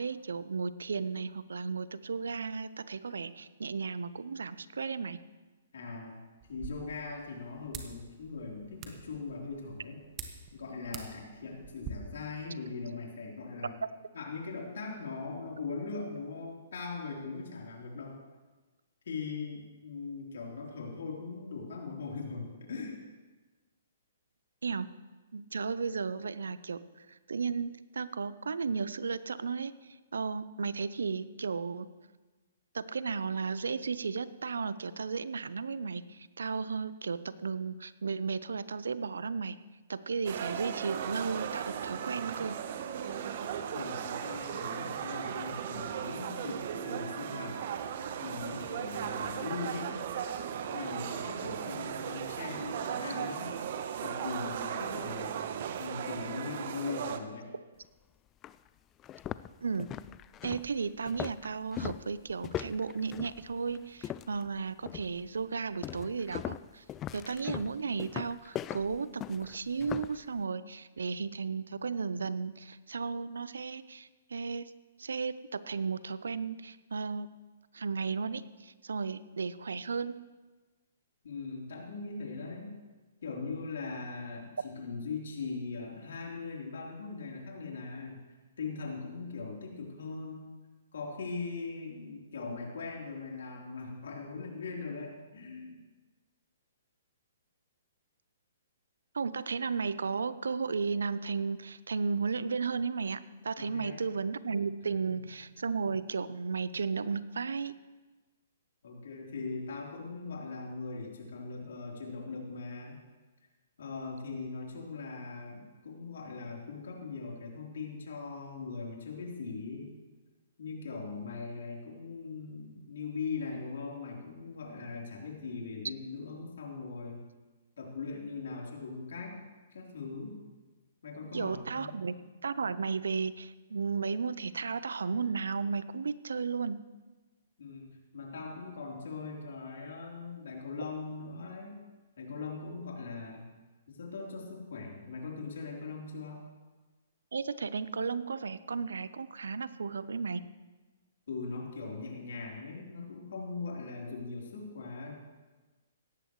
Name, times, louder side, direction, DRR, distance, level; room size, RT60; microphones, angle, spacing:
voice 1, 0.0-5.2 24.6-24.9 25.3-29.7 30.1-31.9 32.7-39.6 39.9-42.5 59.6-59.9 60.4-66.8 67.1-74.7 75.0-77.3 77.7-80.2 99.1-107.7 131.3-132.1 132.4-136.8 147.3-150.4, right 5 dB, 80° right, 16 dB, 0.6 m, -34 dB
voice 2, 5.7-6.2 6.5-10.0 10.5-13.8 14.1-18.2 19.1-23.0 43.7-47.6 48.2-49.9 50.7-53.6 54.0-55.3 55.8-57.5 81.2-82.7 83.2-88.2 88.6-90.5 90.9-95.8 103.6-104.1 105.1-105.3 108.8-113.0 113.8-119.9 120.6-127.2 127.8-129.4 129.7-130.4 131.0-132.0 137.6-141.8 142.2-143.4 143.9-146.4 151.3-155.1, left 4 dB, 70° left, -1 dB, 3.6 m, -40 dB
sound 1, 6.4-11.9, right 7 dB, 30° right, 1.4 m, -47 dB
sound 2, 40.3-57.2, right 8 dB, 55° right, 1.0 m, -37 dB
sound 3, 57.8-57.9 58.4-58.6 59.0-64.5 64.9-65.3 65.8-70.2, left 12 dB, 25° left, 0.3 m, -40 dB
17.0 x 14.0 x 3.2 m, 1.3 s
hypercardioid pair, 130°, 0 cm